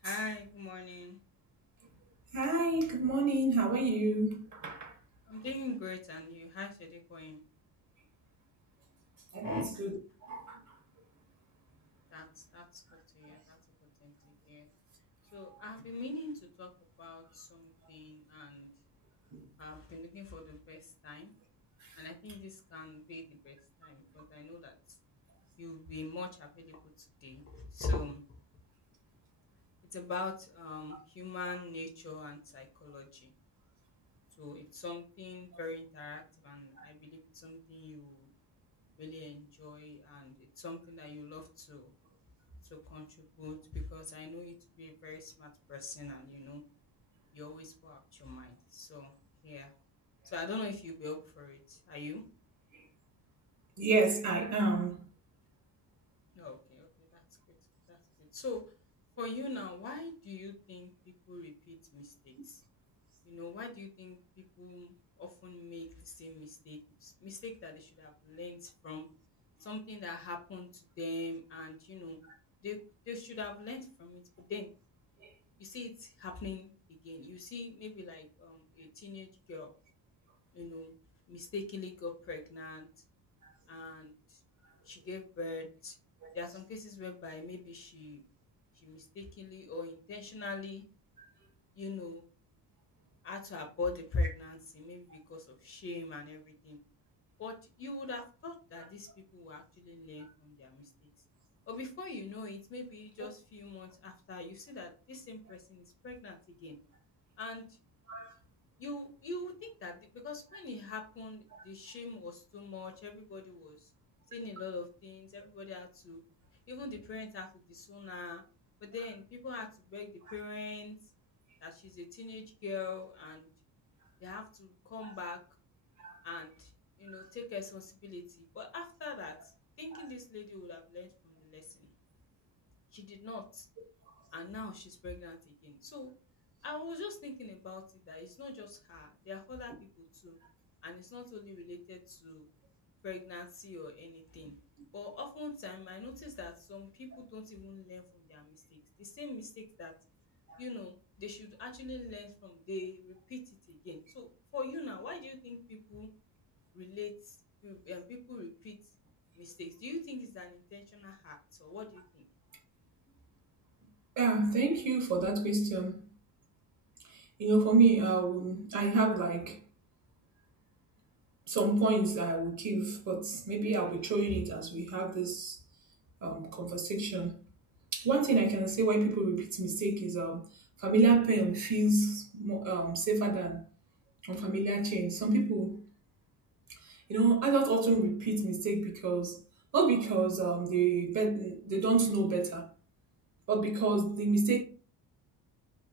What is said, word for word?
Hi, good morning. Hi, good morning. How are you? I'm doing great, and you? How's your day going? It's good. That's that's good to hear. That's a good thing to hear. So I've been meaning to talk about something, and I've been looking for the best time, and I think this can be the best time because I know that you'll be much available today. So it's about um, human nature and psychology. So it's something very interactive, and I believe it's something you really enjoy, and it's something that you love to to contribute because I know you to be a very smart person, and you know you always pour out your mind. So yeah. So I don't know if you'll be up for it. Are you? Yes, I am. Okay, okay, that's good. That's good. So for you now, why do you think people repeat mistakes? You know, why do you think people often make the same mistakes? Mistake that they should have learned from something that happened to them, and you know, they they should have learned from it, but then you see it happening again. You see maybe like um a teenage girl, you know, mistakenly got pregnant and she gave birth. There are some cases whereby maybe she she mistakenly or intentionally, you know, had to abort the pregnancy, maybe because of shame and everything. But you would have thought that these people will actually learn from their mistakes. But before you know it, maybe just few months after, you see that this same person is pregnant again. And you you would think that the- because when it happened, the shame was too much, everybody was saying a lot of things, everybody had to, even the parents had to disown her, but then people had to beg the parents that she's a teenage girl and they have to come back and you know take responsibility. But after that, thinking this lady would have learned from the lesson, she did not, and now she's pregnant again. So I was just thinking about it that it's not just her, there are other people too, and it's not only related to pregnancy or anything. But oftentimes I notice that some people don't even learn from their mistakes. The same mistakes that you know they should actually learn from, they repeat it again. So for you now, why do you think people relate um, people repeat mistakes? Do you think it's an intentional act, or what do you think? Um, thank you for that question. You know, for me, um, I have like some points that I will give, but maybe I'll be throwing it as we have this um, conversation. One thing I can say why people repeat mistake is um, familiar pain feels more um, safer than unfamiliar change. Some people, you know, adults often repeat mistake because not because um, they bet- they don't know better, but because the mistake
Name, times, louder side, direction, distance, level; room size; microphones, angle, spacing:
voice 1, 0.0-1.2 5.3-7.4 9.4-9.7 12.1-12.8 13.1-13.6 14.0-14.1 14.5-14.7 15.3-16.7 17.0-18.7 19.6-21.3 22.0-23.6 23.8-24.7 25.6-28.2 29.9-33.3 34.4-38.3 39.0-41.9 42.7-46.6 47.3-49.1 49.4-49.7 50.3-52.2 56.4-57.2 57.9-58.0 58.3-58.7 59.2-60.9 61.3-62.6 63.2-64.2 64.6-69.1 69.6-72.2 72.6-72.8 73.1-74.7 75.6-79.7 80.5-80.9 81.3-82.9 83.7-84.4 84.9-86.0 86.3-88.2 88.8-90.8 91.8-92.3 93.2-96.8 97.4-99.1 99.3-100.8 101.7-106.8 107.4-107.7 108.8-113.9 114.3-116.2 116.7-118.4 118.8-121.0 121.6-123.5 124.2-125.4 126.2-126.7 127.0-129.5 129.8-131.9 132.9-133.7 134.3-136.1 136.6-140.4 140.8-142.5 143.0-144.6 144.9-148.5 149.0-149.9 150.6-153.4 153.8-154.3 154.5-156.1 156.7-157.3 157.6-158.8 159.4-162.3, left 3 dB, 35° left, 0.6 m, -43 dB
voice 2, 2.3-4.9 9.3-10.0 10.2-10.6 19.3-19.4 36.8-36.9 53.8-55.1 86.2-86.3 108.1-108.3 126.0-126.2 127.1-127.3 164.2-166.0 167.1-169.6 171.5-175.6 176.2-177.3 177.9-180.4 180.8-183.6 184.2-185.8 186.8-189.4 189.7-192.7 193.5-194.6, right 3 dB, 50° right, 1.0 m, -29 dB
2.8 x 2.6 x 2.6 m
cardioid pair, 145°, 38 cm